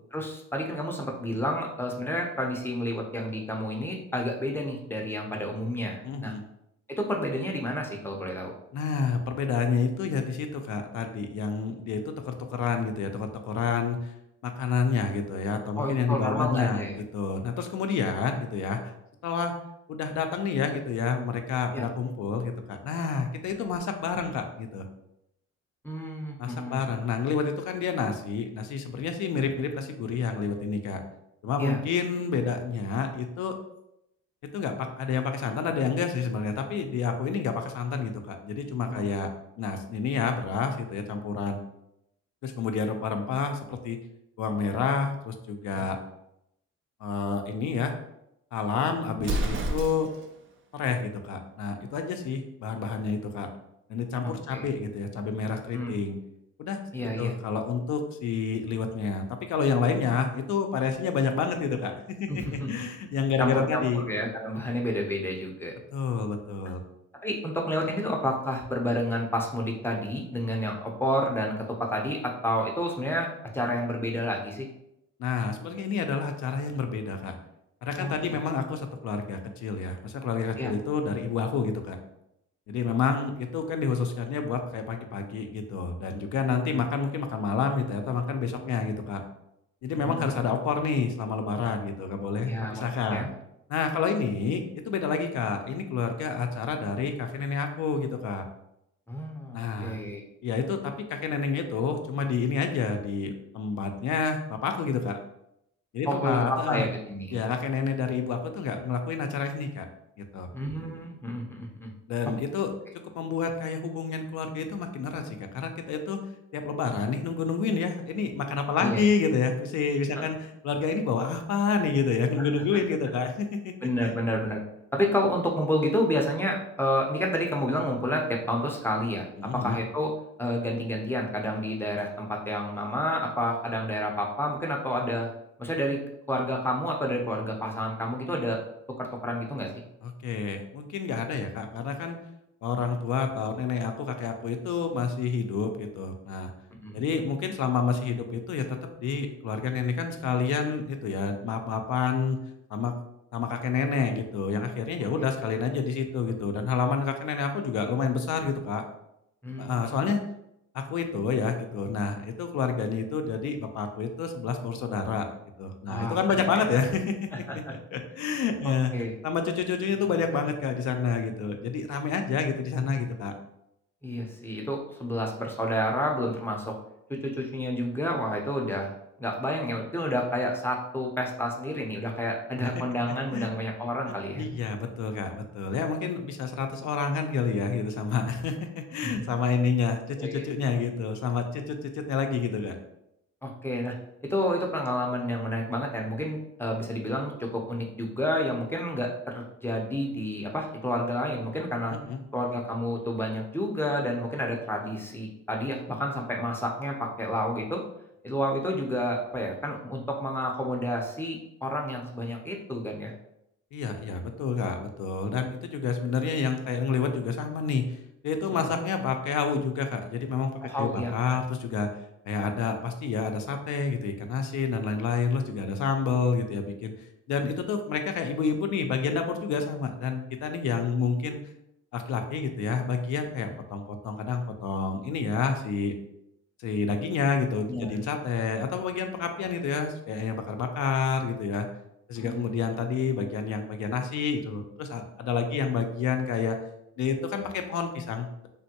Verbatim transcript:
Terus tadi kan kamu sempat bilang, eee, sebenarnya tradisi meliwet yang di kamu ini agak beda nih dari yang pada umumnya. Nah, Mhm. itu perbedaannya di mana sih kalau boleh tahu? Nah, perbedaannya itu ya di situ, Kak, tadi yang dia itu tuker-tukeran gitu ya, tuker-tukeran makanannya gitu ya, atau Oh mungkin itu yang kalau normal nggak ada dibawanya ya? gitu. Nah, terus kemudian gitu ya, setelah udah datang nih ya gitu ya, mereka udah Iya. kumpul gitu kan. Nah, kita itu masak bareng, Kak, gitu. Mmm, Masak mhm. bareng. Nah, ngeliwet itu kan dia nasi, nasi sebenarnya sih mirip-mirip nasi gurih yang ngeliwet ini, Kak. Cuma Iya. mungkin bedanya itu itu nggak pak ada yang pakai santan, ada yang enggak sih sebenarnya, tapi di aku ini nggak pakai santan gitu, Kak. Jadi cuma kayak Oke. nas ini ya, beras gitu ya, campuran terus kemudian rempah-rempah seperti bawang merah, terus juga, eee, ini ya, salam, habis itu sereh gitu, Kak. Nah, itu aja sih bahan-bahannya itu, Kak, dan dicampur cabe Oke. gitu ya, cabe merah Mhm. keriting. Udah Iya segitu iya. kalau untuk si liwetnya. Tapi kalau yang lainnya, itu variasinya banyak banget gitu, Kak. Yang gara-gara Campur-campur tadi. ya, karena bahannya beda-beda juga. Betul betul. Tapi untuk liwet ini tuh apakah berbarengan pas mudik tadi dengan yang opor dan ketupat tadi atau itu sebenarnya acara yang berbeda lagi sih? Nah, sebenarnya ini adalah acara yang berbeda, Kak. Karena kan tadi memang Oke. aku satu keluarga kecil ya, maksudnya keluarga kecil Iya. itu dari ibu aku gitu, Kak. Jadi memang itu kan dikhususkannya buat kayak pagi-pagi gitu, dan juga nanti makan mungkin makan malam gitu ya, atau makan besoknya gitu, Kak. Jadi memang harus ada Mmm. opor nih selama lebaran gitu, nggak boleh Iya, wajib ya. terpisahkan. Nah, kalau ini, itu beda lagi, Kak. Ini keluarga acara dari kakek nenek aku gitu, Kak. Oh, Nah, oke. ya itu tapi kakek neneknya itu cuma di ini aja, di tempatnya bapakku gitu, Kak. Jadi Oh, ke tempat Kakak heeh, ya ke sini? ya kakek nenek dari ibu aku tuh nggak ngelakuin acara ini, Kak, gitu. Mmm, mhm mhm mhm. Dan Oke itu oke. cukup membuat kayak hubungan keluarga itu makin erat sih, Kak, karena kita itu tiap lebaran nih nunggu-nungguin ya, ini makan apa lagi Iya. gitu ya, si misalkan keluarga ini bawa apa nih gitu ya, nunggu-nungguin gitu, Kak. Bener bener bener. Tapi kalau untuk ngumpul gitu biasanya, eee, ini kan tadi kamu bilang ngumpulnya tiap tahun tuh sekali ya. Mhm Apakah mhm. itu, eee, ganti-gantian? Kadang di daerah tempat yang mama, apa kadang daerah papa mungkin atau ada maksudnya dari keluarga kamu atau dari keluarga pasangan kamu gitu ada tuker-tukeran gitu nggak sih? Oke, mungkin nggak ada ya, Kak, karena kan orang tua atau nenek aku, kakek aku itu masih hidup gitu. Nah, Mhm. jadi mungkin selama masih hidup itu ya tetap di keluarga nenek kan sekalian itu ya, maaf-maafan sama sama kakek nenek gitu, yang akhirnya ya udah Oke. sekalian aja di situ gitu, dan halaman kakek nenek aku juga lumayan besar gitu, Kak. Heeh, Mmm. soalnya aku itu ya gitu, nah itu keluarganya itu jadi bapak aku itu sebelas bersaudara gitu. Nah itu Wah, kan banyak banyak banget ya. ya. Ya, Oke. sama cucu-cucunya tuh banyak banget, Kak, di sana gitu. Jadi rame aja gitu di sana gitu, Kak. Iya sih, itu sebelas bersaudara, belum termasuk cucu-cucunya juga, wah itu udah nggak kebayang ya, itu udah kayak satu pesta sendiri nih, udah kayak ada kondangan ngundang banyak orang kali ya? Iya betul, Kak, betul. Ya mungkin bisa seratus orangan kali ya gitu sama sama ininya, Oke. cucu-cucunya gitu, sama cucut-cucutnya lagi gitu, Kak. Oke, nah itu itu pengalaman yang menarik banget ya, mungkin, eee, bisa dibilang cukup unik juga yang mungkin nggak terjadi di apa, di keluarga lain. Mungkin karena Mhm. keluarga kamu tuh banyak juga dan mungkin ada tradisi tadi ya, bahkan sampai masaknya pakai lauk itu, itu lauk itu juga apa ya, kan untuk mengakomodasi orang yang sebanyak itu kan ya? Iya iya, betul, Kak, betul. Dan itu juga sebenarnya yang kayak ngeliwet juga sama nih, dia itu masaknya pakai hawu juga, Kak. Jadi memang pakai kayu Oh iya, bakar, terus juga kayak ada pasti ya ada sate gitu, ikan asin dan lain-lain, terus juga ada sambel gitu ya bikin. Dan itu tuh mereka kayak ibu-ibu nih, bagian dapur juga sama, dan kita nih yang mungkin laki-laki gitu ya, bagian kayak potong-potong, kadang potong ini ya, si si dagingnya gitu dijadiin iya. sate, atau bagian pengapian gitu ya, kayak yang bakar-bakar gitu ya. Terus juga Mmm, kemudian tadi bagian yang bagian nasi gitu, terus a ada lagi yang bagian kayak dia itu kan pakai pohon pisang.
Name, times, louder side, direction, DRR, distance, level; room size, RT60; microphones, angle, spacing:
voice 1, 0.1-6.3 6.9-8.5 15.8-17.0 21.7-21.9 25.8-26.8 31.6-31.8 38.9-39.0 45.7-45.9 54.2-54.6 55.7-55.9 56.9-57.3 62.3-62.8 63.4-65.7 67.1-74.7 78.0-78.4 80.6-80.7 86.7-86.8 90.0-90.3 92.5-93.3 99.1-100.2 106.1-107.4 110.5-111.9 118.8-119.0 120.2-120.3 122.4-122.5 123.8-124.6 124.9-129.3 129.5-130.1 130.4-135.3 135.6-136.0 136.3-138.6 139.0-139.7 146.8-147.0 159.4-160.0 165.9-166.4 167.7-167.8 168.6-169.1 174.0-176.7 177.1-178.9 179.2-184.4 189.0-189.3 190.2-190.4 193.4-193.9 194.3-202.0 202.3-207.8 208.2-213.1 218.6-218.7 220.6-221.4 237.7-238.0 242.2-242.5, equal, 5° left, 0 dB, 0.6 m, -30 dB
voice 2, 6.0-6.4 8.7-14.1 14.4-18.9 19.2-19.5 19.9-24.9 26.4-31.0 31.4-33.6 34.4-39.3 39.6-41.6 42.4-44.0 44.4-46.0 47.0-48.0 48.5-50.1 50.7-53.5 53.9-56.2 56.6-56.8 57.2-64.0 65.9-66.8 75.2-77.3 77.8-82.0 82.7-89.2 89.8-93.3 93.7-98.5 99.5-100.0 100.4-105.2 105.9-106.9 107.3-109.9 110.3-110.5 112.1-112.7 113.1-116.3 116.5-123.8 124.0-124.1 129.4-129.8 140.0-142.2 142.6-146.5 146.9-152.4 152.7-152.9 153.3-158.8 159.6-160.2 160.7-165.3 165.6-167.3 167.5-168.9 169.2-173.3 183.1-183.5 184.4-192.8 201.9-202.2 213.7-218.0 218.2-221.9 222.3-226.9 227.3-231.4 231.9-235.9 236.6-241.7 242.1-246.6 247.0-248.5, left 6 dB, 70° left, 6 dB, 0.5 m, -29 dB
Explosion, 49.2-50.3, right 1 dB, 40° right, 0.4 m, -29 dB
3.4 x 2.2 x 2.8 m, 0.81 s
cardioid pair, 90°, 30 cm